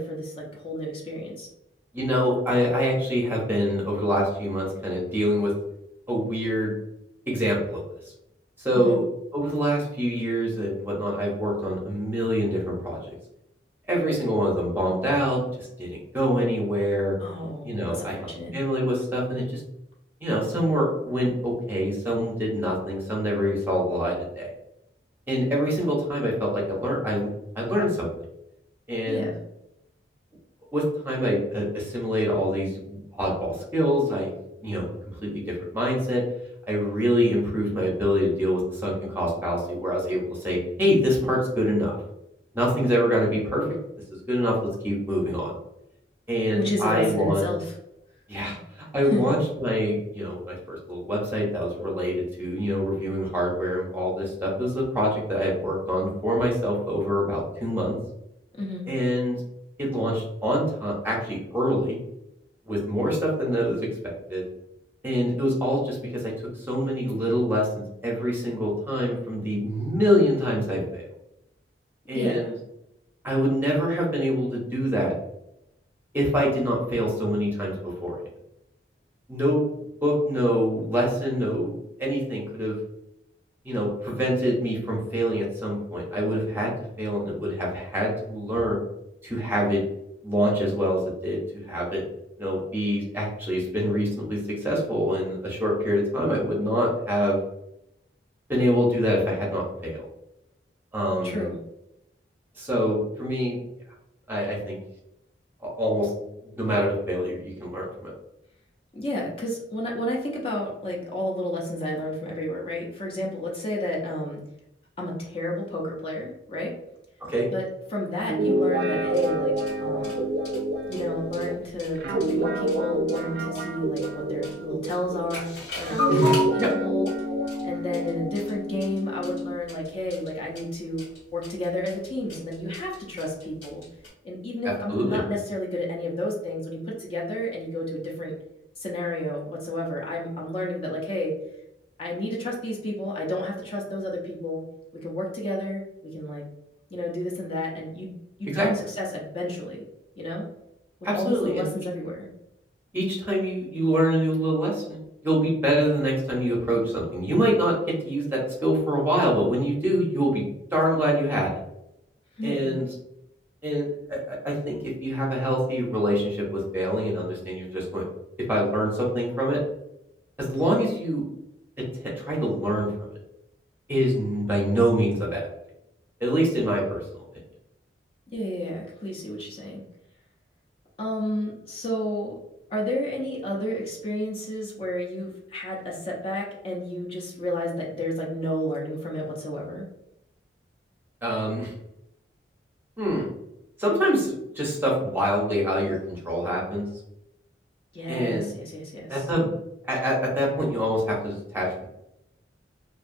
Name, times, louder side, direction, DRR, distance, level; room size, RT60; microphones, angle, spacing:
voice 1, 0.0-1.5 8.7-9.0 17.2-18.6 29.1-29.4 46.5-47.7 48.3-48.5 49.1-49.4 58.6-58.9 72.1-72.5 101.2-101.6 108.9-114.4 115.0-116.7 117.5-119.5 119.8-120.3 120.9-127.1 127.6-131.0 131.3-133.8 134.2-138.3 138.8-141.3 142.0-144.6 145.0-146.4 146.9-148.1 148.4-149.8 150.2-150.5 151.1-152.3 162.3-162.7 178.3-179.8 181.0-182.3 182.7-189.8 197.9-199.3, left 1 dB, 30° left, -3 dB, 0.4 m, -31 dB
voice 2, 1.9-5.5 6.1-6.7 7.3-7.8 8.6-9.0 9.3-13.0 13.9-17.1 17.6-18.2 18.5-19.6 20.2-24.5 25.3-27.3 27.6-28.1 28.9-29.3 30.7-34.3 34.6-34.9 35.2-36.2 36.7-41.9 42.5-43.7 44.3-44.6 44.8-45.5 46.3-47.5 48.3-58.0 58.9-59.4 59.8-62.0 62.7-64.4 65.0-66.3 66.6-71.0 72.1-72.5 73.2-75.1 76.1-78.2 79.3-79.7 80.0-82.8 83.6-86.7 87.0-88.8 89.2-89.8 90.2-92.0 92.4-97.4 98.5-100.0 100.9-101.5 102.6-103.6 104.3-104.8 105.6-106.1 106.6-108.1 117.2-117.5 126.1-126.3 126.6-126.7 134.6-135.2 148.5-148.7 151.0-151.6 152.9-160.4 160.7-161.5 162.4-162.9 163.6-168.0 168.5-169.6 170.4-171.2 172.2-172.9 173.9-175.5 176.2-177.0 191.2-191.7 193.0-193.3 193.8-196.9 198.1-198.5 199.1-199.5 199.9-201.8, equal, 10° right, -3 dB, 0.6 m, -25 dB
Guitar, 118.2-125.4 125.8-129.5, right 1 dB, 60° right, 0.4 m, -27 dB
sound 1, 118.9-134.1, left 1 dB, 85° left, 1.3 m, -37 dB
2.4 x 2.2 x 2.5 m, 0.83 s
head